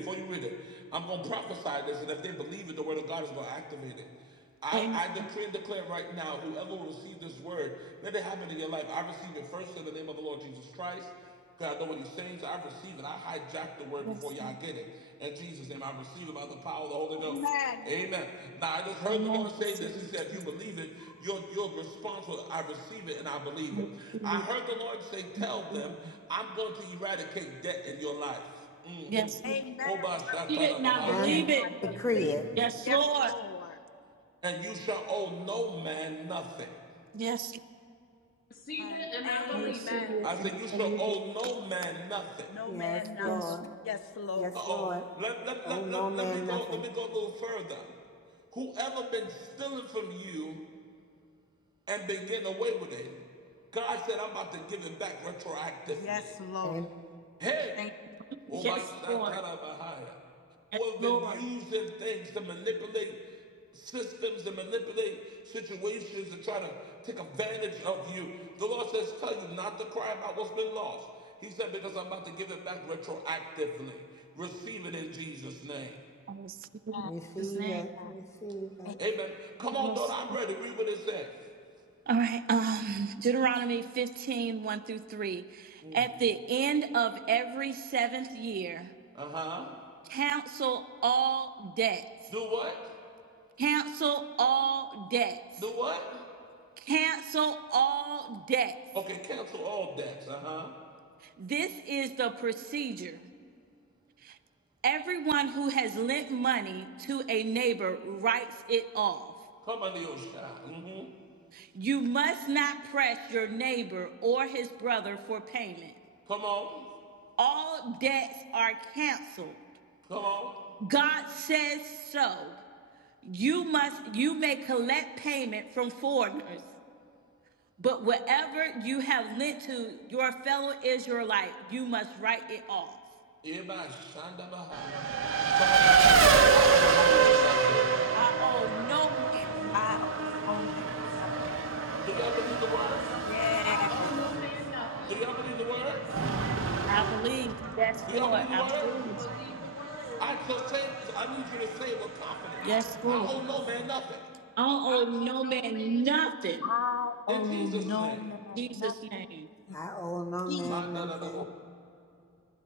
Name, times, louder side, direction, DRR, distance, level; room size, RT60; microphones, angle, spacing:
voice 1, 0.0-4.1 4.6-11.1 11.6-14.9 15.2-17.4 17.9-18.3 18.6-28.4 28.8-29.3 29.8-31.2 34.4-36.7 40.2-42.5 44.5-44.9 45.2-47.9 48.5-50.6 51.9-53.1 53.7-56.3 57.4-57.7 58.5-60.1 60.7-63.1 63.8-65.2 65.5-66.7 67.0-68.3 68.6-71.0 71.4-74.0 74.4-75.9 79.0-79.3 79.6-81.3 85.8-86.0 89.2-89.7 92.3-92.8 95.6-96.2 98.9-100.7 109.7-111.1 116.3-116.8 120.1-120.5 133.4-134.9 135.5-136.2 136.5-138.1 142.1-143.0 145.1-146.4 148.1-148.9 150.2-152.7 153.1-154.2 157.3-158.2 160.6-161.4, right 1 dB, 20° right, 5 dB, 0.9 m, -36 dB
voice 2, 14.1-14.6 19.1-19.5 20.7-20.8 23.7-23.9 24.2-24.4 25.4-25.5 25.7-25.8 29.1-29.5 30.5-31.7 32.6-33.3 37.1-37.6 39.5-41.1 43.2-43.4 58.5-58.8 59.1-59.4 60.7-61.4 76.3-76.6 76.9-77.0 77.4-77.8 79.8-80.0 82.1-88.9 90.1-92.0 93.6-95.4 96.8-98.7 101.4-103.3 104.2-104.4 104.8-109.3 111.5-115.9 117.4-119.6 120.8-122.5 123.2-126.6 127.8-133.0 138.1-139.8 146.9-149.2 152.6-153.3 154.6-156.6 158.6-159.5, right 7 dB, 45° right, 14 dB, 0.3 m, -30 dB
voice 3, 17.2-17.9 29.4-30.4 31.0-32.4 32.8-33.8 38.8-40.3 42.5-44.6 56.0-56.7 57.8-57.9 76.9-77.1 77.6-78.1 78.8-78.9 139.7-140.1 140.5-140.7 141.2-141.3 143.3-144.1 156.6-159.3 159.7-159.8 160.5-160.7 161.3-161.4, left 6 dB, 80° left, 14 dB, 0.5 m, -34 dB
voice 4, 31.1-31.4 31.8-32.5 42.7-43.7 44.4-45.0 45.6-46.8 56.6-56.9 77.0-79.0 159.7-161.4, equal, 15° left, 7 dB, 0.8 m, -35 dB
voice 5, 38.5-40.1 143.6-145.2 149.1-150.2 152.6-153.0 153.4-153.6 154.9-156.7, left 3 dB, 45° left, 3 dB, 1.4 m, -39 dB
Race car auto racing, 134.7-153.9, right 5 dB, 70° right, 0.7 m, -28 dB
21.5 x 12.0 x 4.3 m, 2.5 s
head